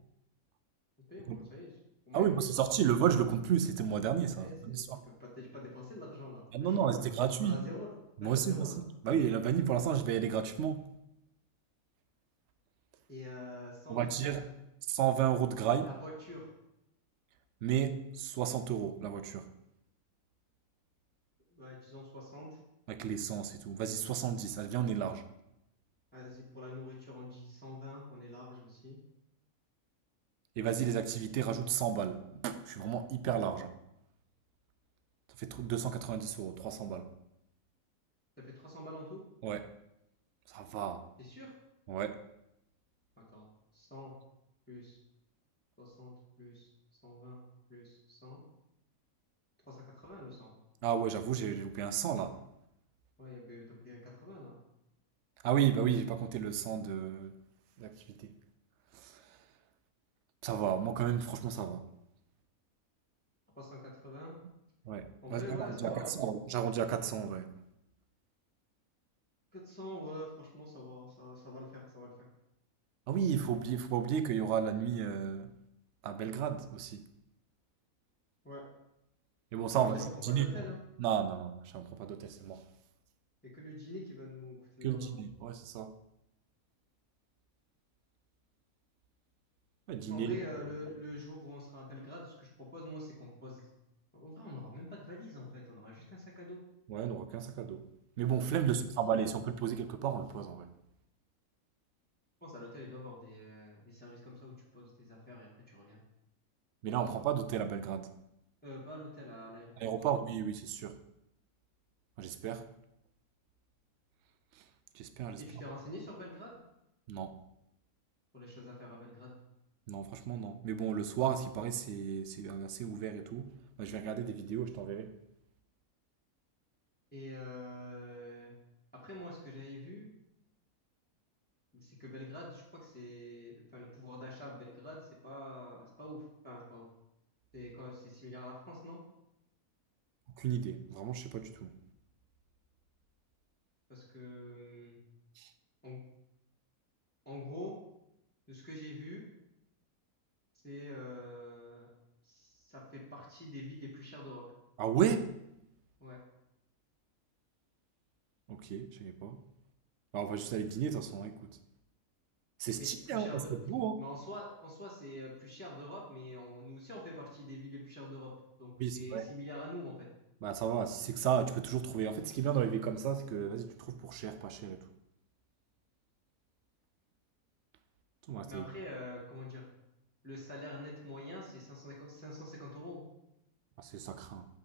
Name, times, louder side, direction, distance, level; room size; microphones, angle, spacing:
voice 1, 1.1-1.8 2.1-2.5 4.4-8.8 13.1-14.3 15.8-16.5 21.5-22.6 26.1-29.0 38.4-39.2 41.2-41.5 43.2-43.4 43.7-44.2 44.7-45.0 45.8-46.7 47.0-47.4 47.7-48.4 49.7-50.6 53.2-54.6 63.6-64.3 65.2-66.3 69.5-72.1 78.4-78.6 79.7-80.8 83.4-85.1 90.1-93.7 94.1-96.6 98.6-99.0 102.4-106.0 107.0-107.1 108.6-110.1 115.4-116.6 118.3-119.4 127.1-128.5 128.9-130.1 131.7-136.9 137.5-139.0 143.9-145.0 145.8-146.0 147.2-147.8 148.5-149.2 150.6-151.9 152.2-154.4 156.0-156.2 162.8-163.5 164.0-168.3 168.6-170.1 178.5-179.6 180.2-183.1, left 1 dB, 5° left, 1.7 m, -46 dB
voice 2, 2.1-5.0 6.5-7.6 8.2-8.7 9.0-10.8 13.9-14.4 14.9-15.9 17.6-19.5 22.9-25.3 30.6-33.7 35.4-37.1 39.4-39.7 40.5-41.1 41.9-42.2 50.8-52.4 55.4-57.3 57.8-58.3 58.9-59.1 60.4-61.9 64.9-67.5 73.1-75.5 76.0-77.0 79.5-80.7 81.0-82.6 84.8-85.9 89.9-90.4 96.9-97.8 98.2-100.7 106.8-108.1 109.8-111.0 112.2-112.7 115.0-115.4 117.1-117.4 119.9-123.5 123.8-125.1 140.4-141.7 145.4-145.5 154.8-155.3 158.5-159.4 160.1-161.4 162.6-163.9 168.8-169.3 170.4-174.8 178.3-178.6 183.8-184.5, right 9 dB, 65° right, 0.8 m, -33 dB
7.4 x 5.5 x 4.1 m
omnidirectional pair, 1.5 m